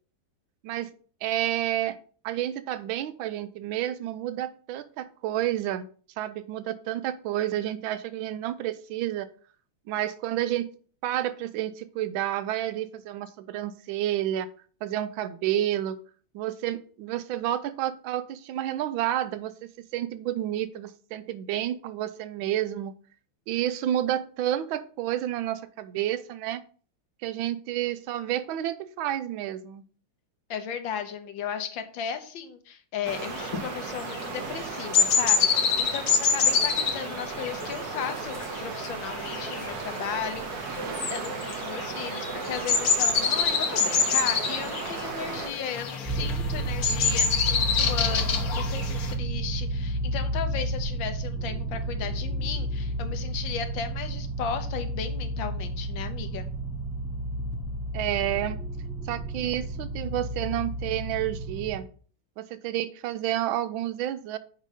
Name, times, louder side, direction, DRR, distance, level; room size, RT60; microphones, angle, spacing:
voice 1, 1.2-2.0 2.2-5.9 6.2-9.3 9.9-10.7 11.0-14.5 14.8-16.0 16.3-22.9 23.5-26.6 27.2-29.8 57.9-58.6 59.0-61.9 62.4-64.4, right 12 dB, 80° right, 14 dB, 1.3 m, -30 dB
voice 2, 30.5-56.4, left 8 dB, 70° left, 8 dB, 1.5 m, -35 dB
sound 1, 33.1-49.1, left 6 dB, 55° left, 1.3 m, -27 dB
sound 2, 33.1-45.5, right 6 dB, 65° right, 1.1 m, -36 dB
sound 3, 46.1-61.8, right 1 dB, ahead, 0.9 m, -31 dB
6.6 x 5.1 x 5.0 m, 0.43 s
omnidirectional pair, 2.3 m